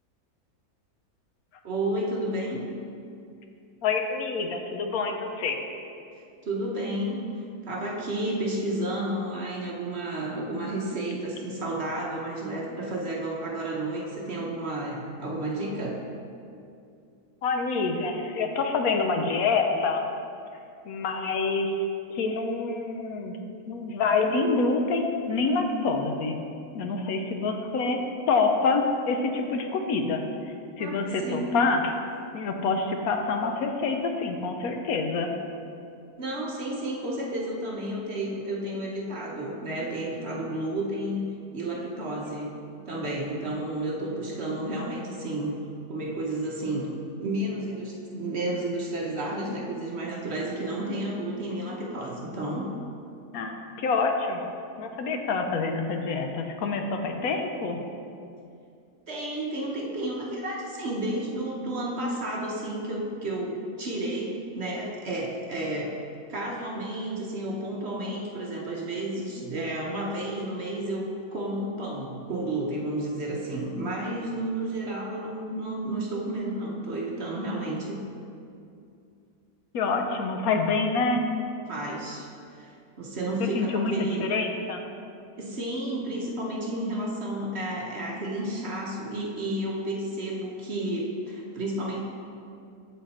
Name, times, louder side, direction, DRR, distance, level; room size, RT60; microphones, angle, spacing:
voice 1, 1.6-2.6 6.4-7.3 7.6-16.0 30.8-31.5 36.2-42.5 42.8-45.5 45.9-46.9 47.2-52.7 59.1-65.9 66.3-78.0 81.7-82.7 83.0-84.3 85.4-92.0, right 1 dB, 50° right, -2 dB, 1.2 m, -31 dB
voice 2, 3.8-5.6 17.4-20.0 20.9-21.9 22.1-23.4 23.7-26.4 26.7-28.0 28.3-30.2 30.8-31.8 32.3-35.3 53.3-54.5 54.8-57.8 79.7-81.2 83.4-84.8, left 4 dB, 75° left, 4 dB, 1.1 m, -26 dB
7.8 x 7.3 x 4.2 m, 2.5 s
omnidirectional pair, 1.6 m